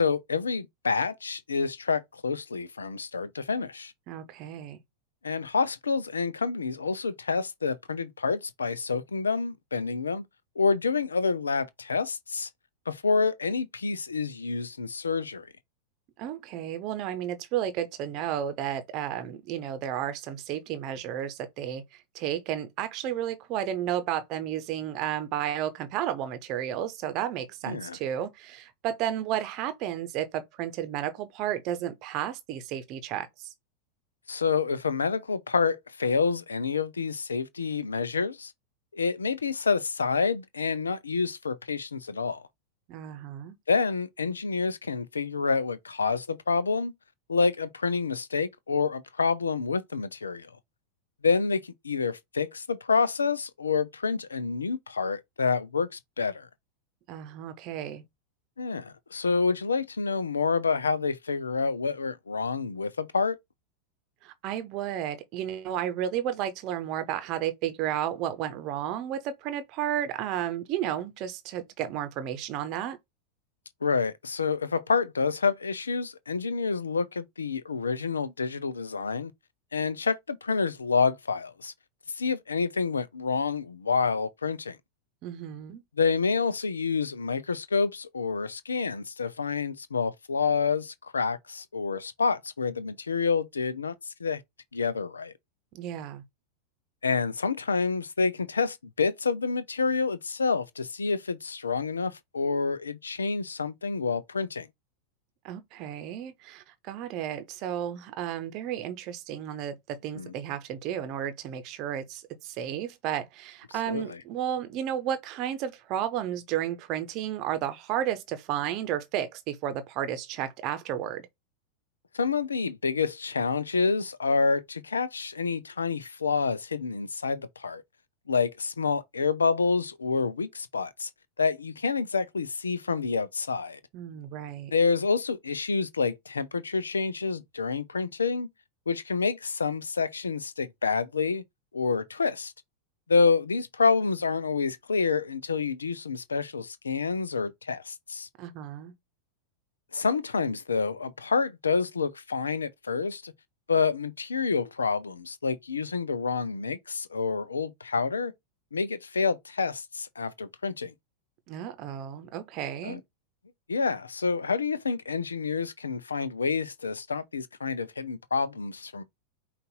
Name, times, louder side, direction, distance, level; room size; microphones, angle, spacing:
voice 1, 0.0-3.9 5.2-10.2 10.6-12.5 12.9-15.5 27.7-28.0 34.3-38.5 38.9-42.4 43.7-46.9 47.3-50.5 51.2-56.5 58.6-63.4 73.8-79.3 79.7-81.7 82.1-84.8 86.0-94.4 94.7-95.3 97.0-104.7 110.1-110.3 113.8-114.2 122.1-127.8 128.3-131.1 131.4-133.8 134.7-138.5 138.9-141.4 141.7-142.5 143.1-148.3 149.9-153.3 153.7-158.3 158.7-160.9 162.8-163.0 163.7-169.0, left 5 dB, 75° left, 0.5 m, -28 dB
voice 2, 4.1-4.8 16.2-21.8 22.1-33.5 42.9-43.6 57.1-58.0 64.2-73.0 85.2-85.8 95.7-96.2 105.4-121.3 133.9-134.7 148.4-148.9 161.5-163.0, right 11 dB, 40° right, 0.8 m, -32 dB
5.2 x 2.5 x 4.1 m
figure-of-eight pair, 90°, 0 cm